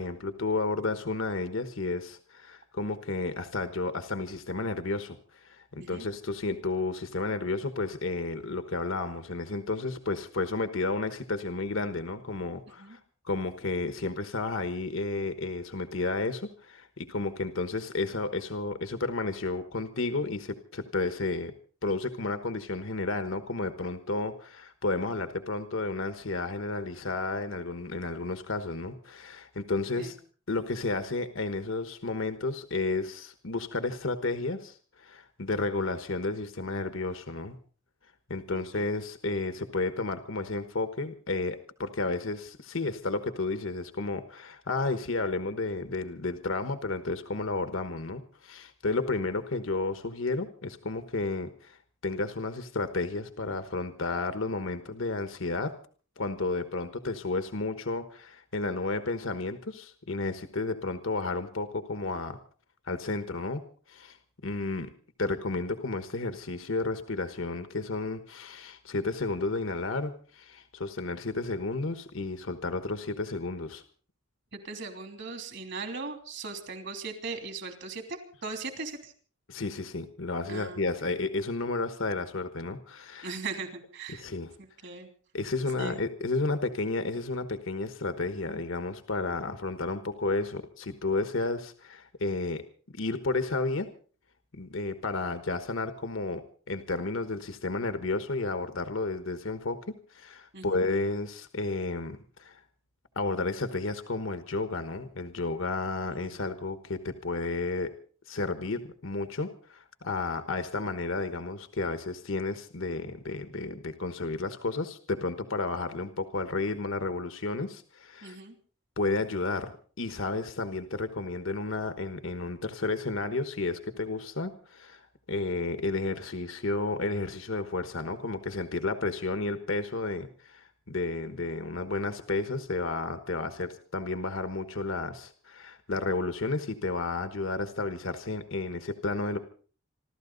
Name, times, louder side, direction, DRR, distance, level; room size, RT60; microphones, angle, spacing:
voice 1, 0.0-13.0 13.2-21.5 21.8-30.2 30.5-37.6 38.3-51.8 52.0-55.7 56.2-62.4 62.9-63.6 63.9-64.2 64.4-64.9 65.2-73.8 79.5-83.4 84.1-84.5 85.3-92.6 92.9-93.9 94.5-96.4 96.7-102.6 103.2-107.9 108.3-118.4 119.0-125.0 125.3-139.4, left 3 dB, 65° left, 9 dB, 1.3 m, -32 dB
voice 2, 38.5-38.8 74.6-79.1 80.5-80.9 83.2-84.2 84.8-85.1 85.8-86.0 100.5-100.8 106.1-106.4 118.2-118.5, right 4 dB, 55° right, 6 dB, 3.0 m, -39 dB
27.0 x 13.0 x 4.0 m, 0.41 s
head